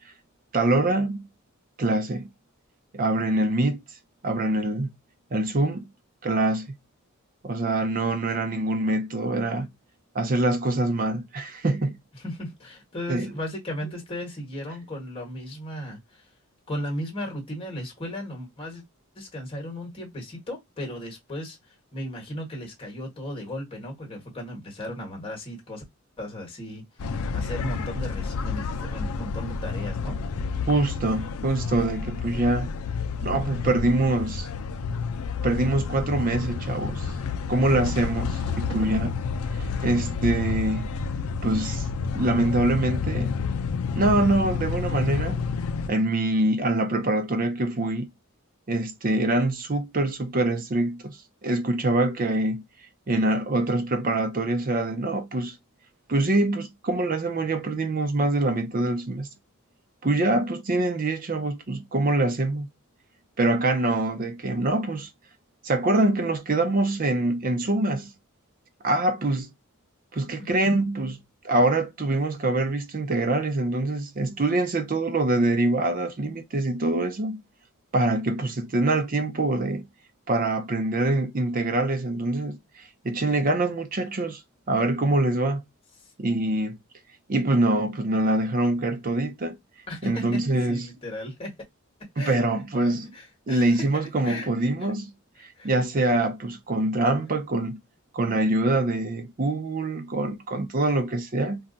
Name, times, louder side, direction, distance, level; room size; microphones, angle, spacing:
voice 1, 0.5-1.3 1.8-2.3 2.9-3.8 4.2-4.9 5.3-5.9 6.2-6.8 7.4-9.7 10.1-12.0 13.1-13.3 30.7-32.7 33.2-34.5 35.4-37.1 37.5-39.1 39.8-40.9 41.4-41.9 42.1-43.3 43.9-45.4 45.9-48.1 48.7-52.6 53.1-55.5 56.1-59.3 60.0-62.7 63.4-65.1 65.6-68.1 68.8-69.5 70.1-71.2 71.4-77.4 77.9-79.8 80.3-84.4 84.7-85.6 86.2-86.8 87.3-89.6 90.0-90.8 92.2-93.1 93.5-95.1 95.6-97.8 98.1-101.6, right 2 dB, 40° right, 0.6 m, -24 dB
voice 2, 12.2-16.2 16.7-18.8 19.1-25.8 26.2-26.8 27.3-30.2 38.5-39.0 39.6-39.8 70.4-70.5 89.9-91.5 92.0-92.5 92.8-93.7 94.2-94.5 95.6-95.7, left 1 dB, 25° left, 1.2 m, -36 dB
sound 1, 27.0-45.9, left 5 dB, 80° left, 0.4 m, -30 dB
2.3 x 2.2 x 3.8 m
head